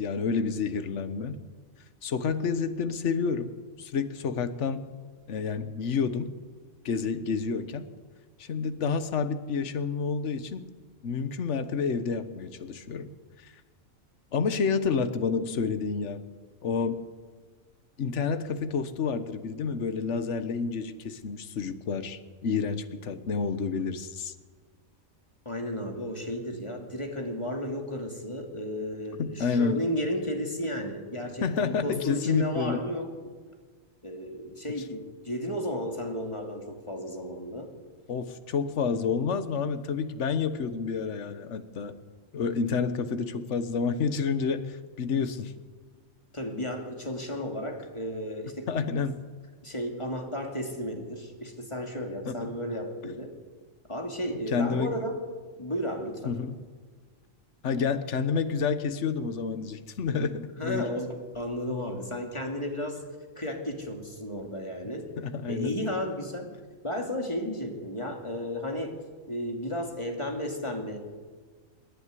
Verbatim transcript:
Yani öyle bir zehirlenme. Sokak lezzetlerini seviyorum. Sürekli sokaktan e, yani yiyordum geze, geziyorken. Şimdi daha sabit bir yaşamım olduğu için mümkün mertebe evde yapmaya çalışıyorum. Ama şeyi hatırlattı bana bu söylediğin ya. O internet kafe tostu vardır bir değil mi? Böyle lazerle incecik kesilmiş sucuklar. İğrenç bir tat. Ne olduğu belirsiz. Aynen abi o şeydir ya. Direkt hani varla yok arası. E, Aynen. Schrödinger'in kedisi yani. Gerçekten tostun içinde Kesinlikle var öyle. mı yok. E, şey yedin o zaman sen de onlardan çok fazla zamanda. Of çok fazla olmaz mı abi? Tabii ki ben yapıyordum bir ara yani. Hatta ö- internet kafede çok fazla zaman geçirince biliyorsun. Tabii bir an çalışan olarak e, işte Aynen. şey anahtar teslim edilir. İşte sen şöyle yap, sen böyle yap böyle. Abi şey e, ben bu Kendime arada buyur abi Hı lütfen. hı. Ha gel, kendime güzel kesiyordum o zaman diyecektim de. Ha, Evet. o- anladım abi. Sen kendine biraz kıyak geçiyormuşsun orada yani. E, iyi Aynen. abi güzel. Ben sana şey diyecektim ya e, hani e, biraz evden beslenme.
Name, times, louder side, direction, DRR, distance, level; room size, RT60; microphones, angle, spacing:
voice 1, 0.0-1.4 2.0-3.5 3.8-4.8 5.3-6.3 6.8-7.9 8.4-10.7 11.0-13.1 13.4-13.5 14.3-16.2 16.6-17.0 18.0-24.3 29.2-29.8 31.4-32.8 38.1-42.0 42.3-45.5 48.7-49.2 52.2-52.5 54.5-55.0 56.3-56.6 57.6-60.9 65.2-65.8, left 5 dB, 60° left, 11 dB, 1.4 m, -29 dB
voice 2, 25.4-33.3 34.0-37.7 46.3-48.7 49.6-53.4 53.9-55.2 55.6-56.4 60.6-63.0 63.4-65.1 65.5-66.5 66.8-69.0 69.3-71.0, equal, 20° left, 2 dB, 2.8 m, -33 dB
27.5 x 10.5 x 9.7 m, 1.5 s
omnidirectional pair, 1.4 m